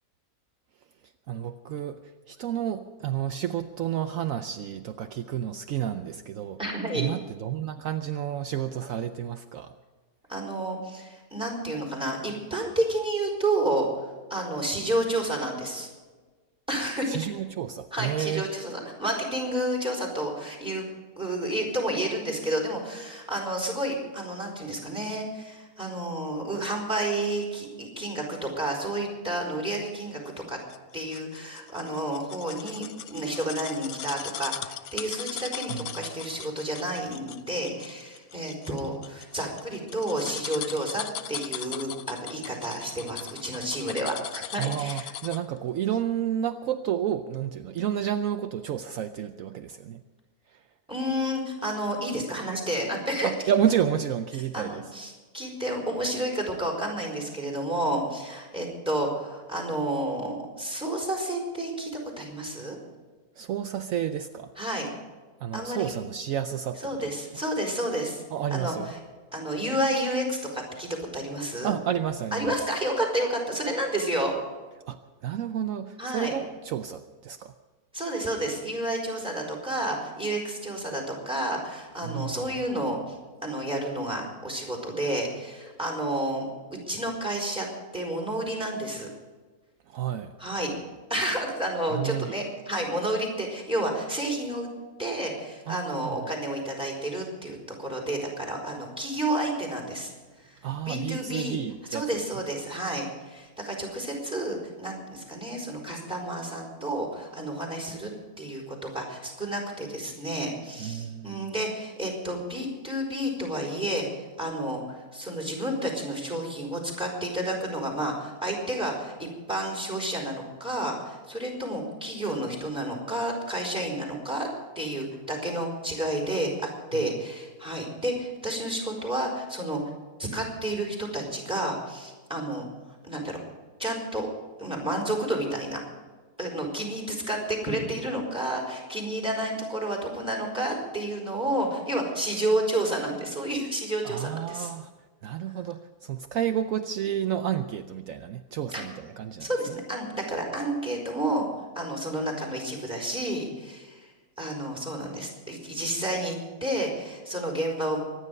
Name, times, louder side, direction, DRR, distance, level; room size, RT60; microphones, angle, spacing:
voice 1, 1.3-6.6 6.9-9.7 17.0-18.4 35.7-36.0 44.6-50.0 50.5-50.6 53.2-54.8 63.4-64.5 65.4-67.3 68.3-68.9 71.6-72.6 74.9-77.5 82.0-82.4 89.9-90.3 91.9-92.4 95.7-96.3 100.6-102.2 110.8-111.5 126.9-127.2 144.0-144.9 145.2-149.8, right 10 dB, 70° right, 8 dB, 1.0 m, -31 dB
voice 2, 6.6-7.0 10.3-13.9 14.3-15.9 16.7-17.0 17.9-20.8 21.2-30.2 30.5-30.6 30.9-45.1 50.9-53.3 54.5-62.8 64.6-64.9 65.5-65.9 66.8-68.2 68.5-69.0 69.3-71.7 72.3-74.3 76.0-76.3 77.9-83.1 83.4-86.5 86.9-87.7 87.9-89.1 90.4-90.7 91.1-94.7 95.0-100.1 100.4-100.6 100.8-101.6 101.9-108.1 108.4-124.5 124.7-129.8 130.2-132.7 133.0-133.4 133.8-134.3 134.6-135.8 136.4-144.7 148.7-148.8 149.4-151.5 151.7-154.1 154.4-158.0, right 1 dB, 5° right, -1 dB, 4.5 m, -30 dB
sound 1, 30.4-45.6 45.9-46.0, left 11 dB, 85° left, 1.2 m, -39 dB
24.5 x 10.0 x 5.3 m, 1.4 s
omnidirectional pair, 1.5 m